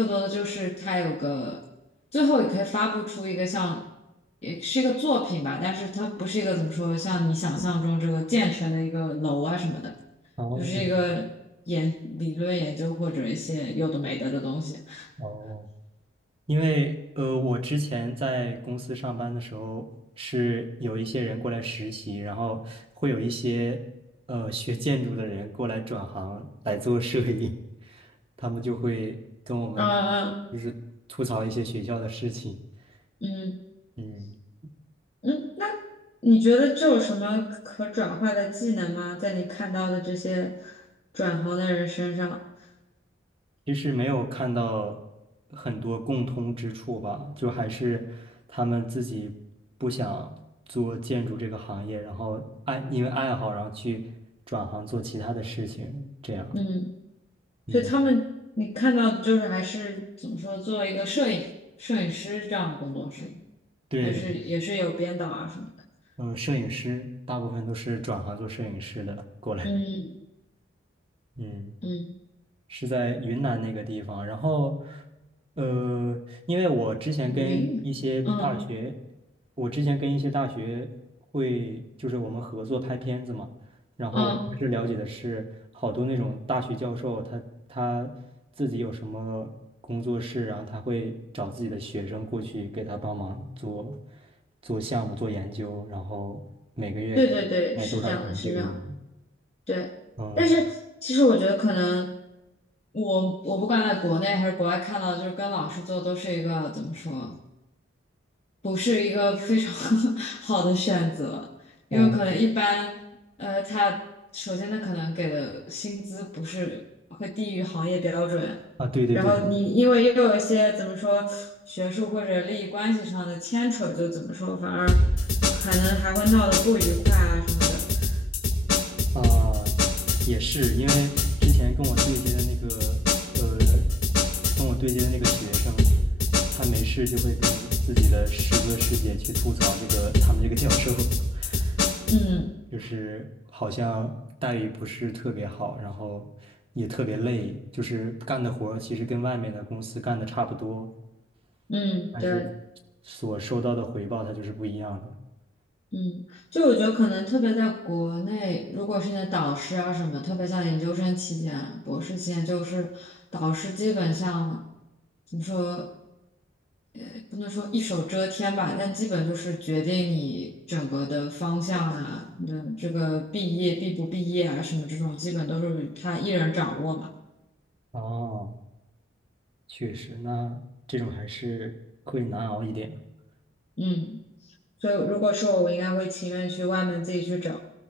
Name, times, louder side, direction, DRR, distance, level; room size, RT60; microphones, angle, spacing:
voice 1, 0.0-1.6 2.1-3.8 4.4-10.0 10.6-11.3 11.7-15.1 29.8-30.5 33.2-33.6 35.2-35.8 36.2-40.8 41.1-42.4 56.5-56.9 57.7-58.3 58.6-61.5 61.8-63.3 64.0-65.7 69.6-70.2 71.8-72.2 77.3-77.8 78.2-78.6 84.1-84.4 97.2-98.8 99.7-99.9 100.4-102.1 102.9-107.4 108.6-111.5 111.9-113.0 113.4-114.0 114.3-116.8 117.1-118.6 119.1-125.3 125.5-128.2 142.1-142.6 151.7-152.6 155.9-164.6 165.3-165.9 166.9-177.1 183.8-184.2 184.8-187.6, left 1 dB, 30° left, 1 dB, 1.0 m, -26 dB
voice 2, 10.4-10.9 15.2-15.7 16.5-19.9 20.2-23.8 24.3-27.6 27.9-28.1 28.4-29.1 29.5-29.9 30.5-30.7 31.1-32.6 34.0-34.3 43.7-45.0 45.5-49.3 49.8-50.3 50.7-54.0 54.5-56.5 57.7-57.9 63.9-64.4 66.2-69.7 71.4-71.8 72.7-75.0 75.6-79.0 79.6-80.9 81.3-83.5 84.0-85.4 85.7-87.4 87.7-88.1 88.6-89.5 89.8-94.0 94.6-96.4 96.8-97.2 97.7-99.0 100.2-100.4 111.9-112.1 118.8-119.3 129.1-129.7 130.3-133.0 133.4-133.9 134.6-135.9 136.5-141.8 142.7-144.2 144.4-150.9 152.1-152.4 153.0-155.1 177.9-178.6 179.7-180.6 180.9-181.7 182.1-183.0, right 1 dB, 30° right, 4 dB, 1.4 m, -30 dB
sound 1, 124.9-142.3, left 2 dB, 90° left, 3.0 m, -23 dB
25.5 x 18.0 x 2.5 m, 0.97 s
head